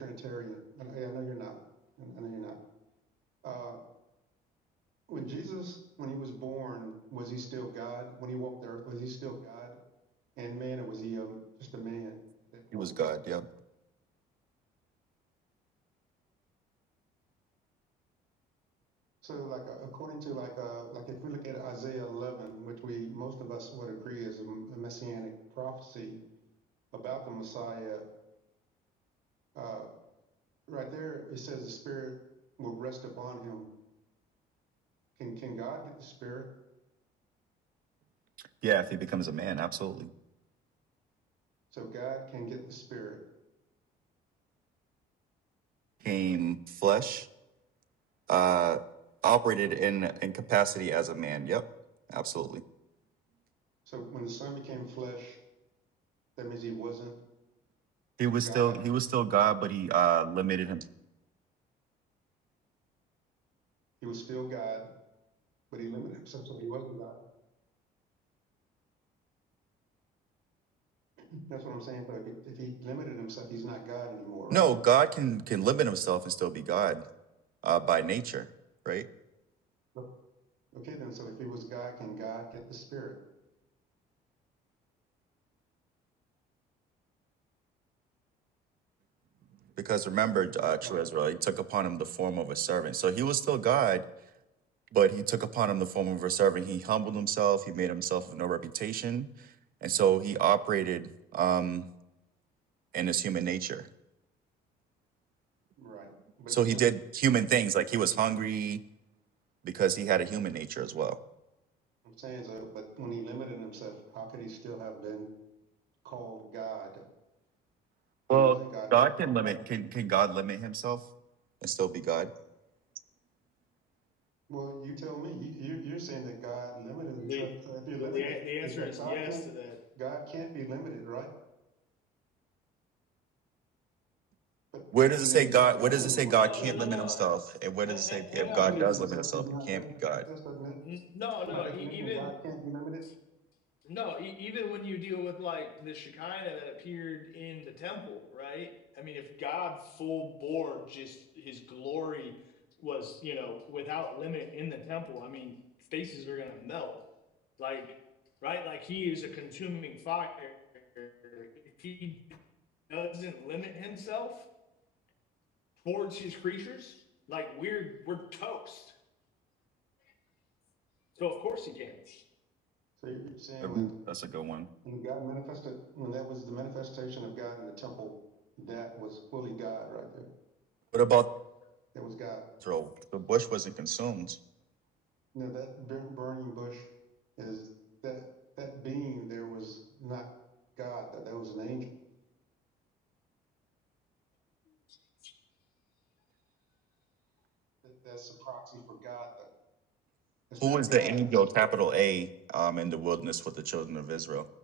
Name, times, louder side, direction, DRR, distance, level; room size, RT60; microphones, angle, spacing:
voice 1, 0.0-1.5 2.0-2.5 3.4-3.8 5.1-9.8 10.4-11.4 11.7-12.2 12.5-12.9 19.2-26.2 26.9-28.1 29.5-29.9 30.7-32.2 32.6-33.7 35.2-36.5 41.7-43.2 53.9-55.4 56.4-57.1 58.4-58.8 64.0-64.9 65.7-67.2 71.2-74.6 79.9-80.0 80.7-83.2 90.6-91.0 105.8-106.1 106.4-106.9 112.0-115.3 116.0-117.1 118.3-119.5 124.5-128.3 128.6-129.4 130.0-131.3 134.7-134.8 135.1-136.9 138.4-139.9 140.3-140.8 141.4-143.2 173.0-173.9 174.8-178.1 178.6-180.3 181.9-182.4 185.3-186.9 187.4-187.7 188.0-188.3 188.6-190.3 190.8-191.9 197.8-199.5 200.5-201.4, right 4 dB, 80° right, 1 dB, 4.9 m, -40 dB
voice 2, 12.7-13.5 38.6-40.1 46.0-47.3 48.3-48.8 49.2-51.6 52.1-52.6 58.2-60.8 74.5-77.1 77.6-78.5 78.9-79.1 89.8-94.0 94.9-99.3 99.8-101.9 102.9-103.9 106.5-108.8 109.6-111.2 118.3-118.6 118.9-121.0 121.6-122.3 134.9-140.2 173.6-174.7 180.9-181.3 182.7-184.4 200.6-204.5, right 9 dB, 60° right, 12 dB, 1.1 m, -28 dB
voice 3, 128.0-129.8 136.4-137.4 137.8-139.0 140.8-142.3 143.8-152.3 152.8-155.5 155.9-157.0 157.6-158.0 158.4-161.5 161.8-162.2 162.9-164.4 165.8-167.0 167.3-168.9 171.2-172.2 195.2-195.3, left 7 dB, 65° left, 1 dB, 2.7 m, -38 dB
30.0 x 16.0 x 3.0 m, 0.94 s
cardioid pair, 110°, 17 cm